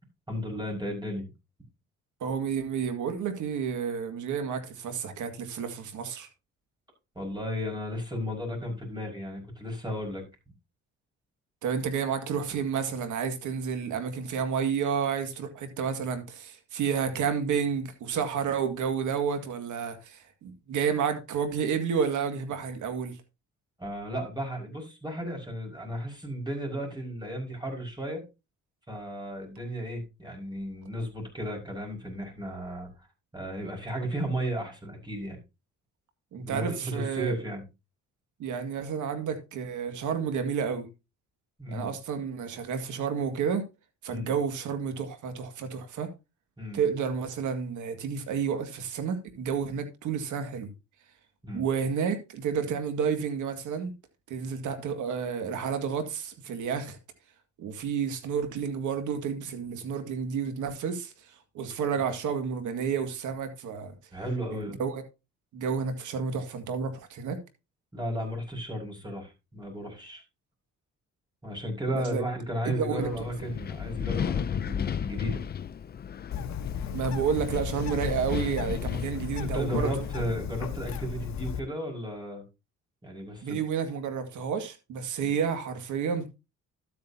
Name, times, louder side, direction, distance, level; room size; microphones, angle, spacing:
voice 1, 0.3-1.3 7.2-10.2 23.8-28.2 28.9-32.9 33.3-35.4 36.4-37.6 41.6-41.9 44.1-44.3 46.6-46.8 51.4-51.6 64.1-64.8 67.9-70.2 71.4-75.4 79.4-82.4 83.0-83.6 85.2-85.3, equal, 15° right, 5.5 m, -34 dB
voice 2, 2.2-6.3 11.6-23.2 36.3-37.3 38.4-40.9 41.7-43.7 44.0-46.1 46.7-50.7 51.5-53.9 54.3-57.0 57.6-63.9 64.5-65.0 65.5-67.4 71.9-72.2 72.7-73.1 76.9-79.9 83.4-86.3, right 6 dB, 80° right, 2.1 m, -30 dB
Wind, 73.0-80.3, left 8 dB, 35° left, 0.5 m, -35 dB
Bird, 76.3-81.6, left 8 dB, 65° left, 1.2 m, -35 dB
12.5 x 8.7 x 2.8 m
cardioid pair, 90°, 30 cm